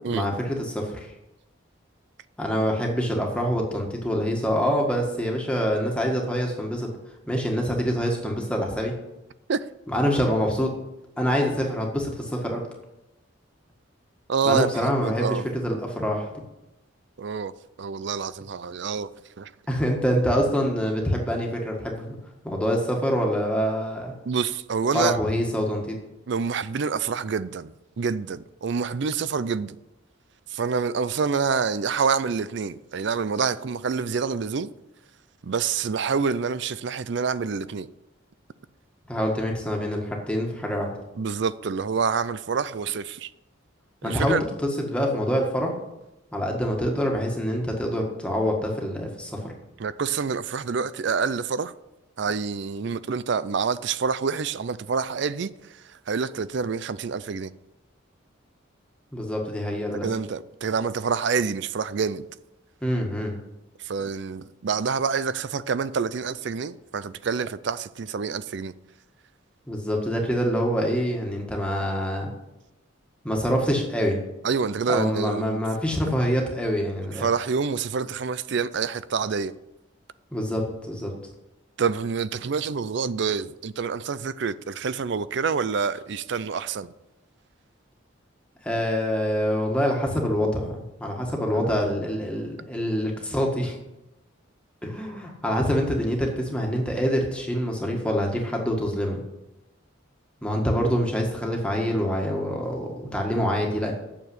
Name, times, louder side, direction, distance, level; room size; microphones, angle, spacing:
voice 1, 0.1-1.1 2.4-6.9 7.3-8.9 9.9-10.7 11.2-12.6 14.4-16.4 19.7-22.2 22.4-24.1 24.9-25.9 39.1-40.9 44.0-45.7 46.3-49.5 59.1-60.1 62.8-63.4 69.7-72.3 73.2-74.2 74.9-77.3 80.3-81.1 88.6-93.8 94.8-99.2 100.4-103.9, equal, 5° left, 1.7 m, -25 dB
voice 2, 14.3-15.5 17.2-17.5 17.8-19.1 19.4-19.5 24.3-25.2 26.3-29.8 30.5-34.7 35.4-37.9 41.2-43.3 44.0-44.4 49.8-51.7 52.2-55.5 56.1-57.5 60.0-62.3 63.8-68.7 74.4-75.6 77.2-79.5 81.8-86.9, right 5 dB, 60° right, 0.4 m, -27 dB
8.8 x 6.9 x 8.1 m
head